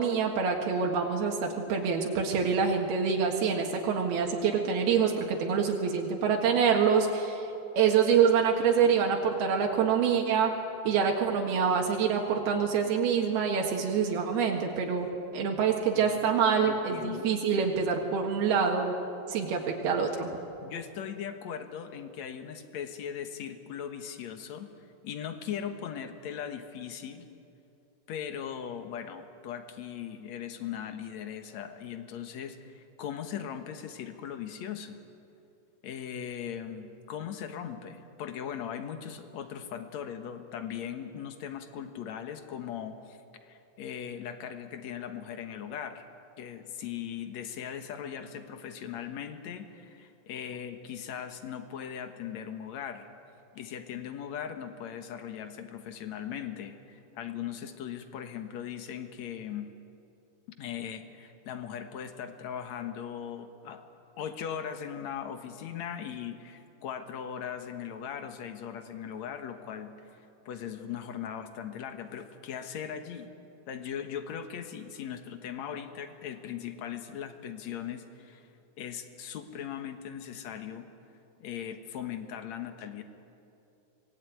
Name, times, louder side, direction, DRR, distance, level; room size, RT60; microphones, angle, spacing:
voice 1, 0.0-7.5 7.8-10.5 10.9-18.9 19.3-20.3, right 6 dB, 85° right, 0 dB, 3.7 m, -26 dB
voice 2, 16.7-17.3 20.6-24.7 25.0-27.3 28.1-35.0 35.8-46.0 46.4-53.1 53.5-59.7 60.6-63.8 64.2-73.3 73.7-78.5 78.8-80.9 81.4-83.0, left 8 dB, 60° left, 7 dB, 2.2 m, -39 dB
24.5 x 19.0 x 9.4 m, 2.7 s
omnidirectional pair, 4.4 m